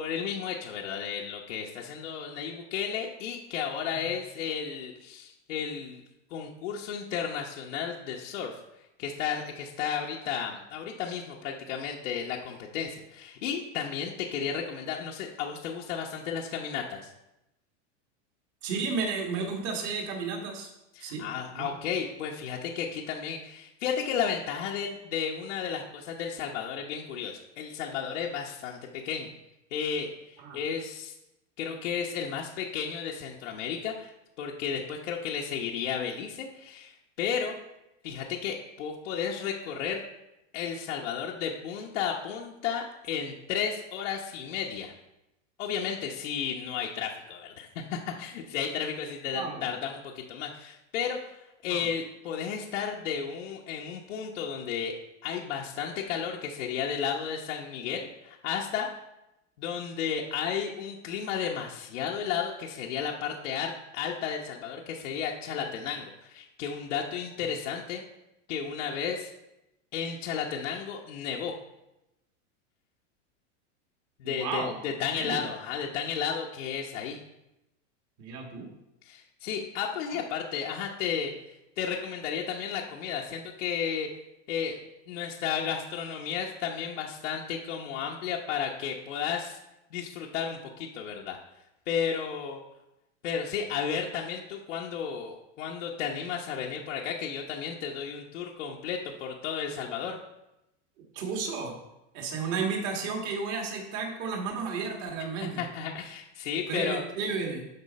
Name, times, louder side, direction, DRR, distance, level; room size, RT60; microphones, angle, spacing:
voice 1, 0.0-6.0 6.3-8.5 9.0-17.1 20.9-29.3 29.7-31.1 31.6-34.1 34.4-37.6 38.0-40.0 40.5-44.9 45.6-51.2 51.6-54.9 55.2-58.9 59.6-68.0 68.5-69.3 69.9-71.5 74.2-77.2 79.0-81.3 81.8-84.1 84.5-84.8 85.1-89.6 89.9-91.4 91.9-92.6 93.2-100.2 105.4-107.0, left 7 dB, 80° left, -2 dB, 1.1 m, -33 dB
voice 2, 18.6-20.7 21.0-21.2 21.5-21.7 30.4-30.6 49.3-49.6 51.7-51.8 74.2-74.8 75.1-75.5 78.2-78.7 101.1-101.7 102.1-105.6 106.7-107.6, right 4 dB, 40° right, 1 dB, 1.9 m, -33 dB
12.5 x 4.4 x 4.2 m, 0.90 s
supercardioid pair, 155°, 36 cm